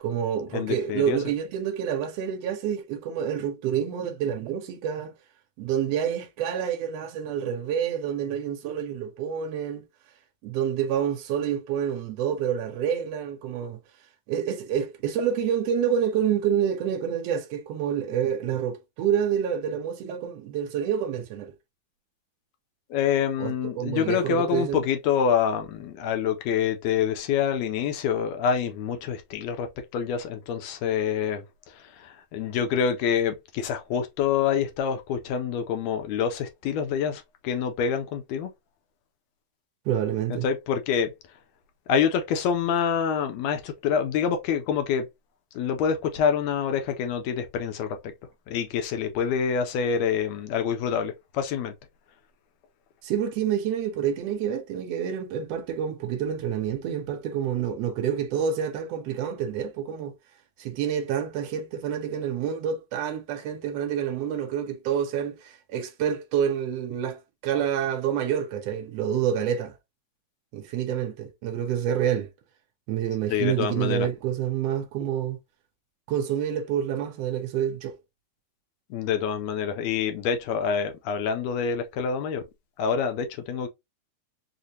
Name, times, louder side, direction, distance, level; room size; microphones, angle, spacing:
voice 1, 0.0-5.1 5.6-9.8 10.4-13.8 14.3-21.5 23.4-24.8 39.8-40.5 53.0-60.1 60.6-69.7 70.5-72.3 72.9-75.4 76.1-77.9, right 9 dB, 75° right, 1.5 m, -28 dB
voice 2, 0.5-1.2 22.9-31.4 31.7-38.5 40.3-41.1 41.9-45.1 45.5-48.0 48.5-51.7 73.3-74.1 78.9-82.4 82.8-83.7, left 7 dB, 80° left, 1.6 m, -26 dB
4.9 x 2.1 x 2.7 m
omnidirectional pair, 3.5 m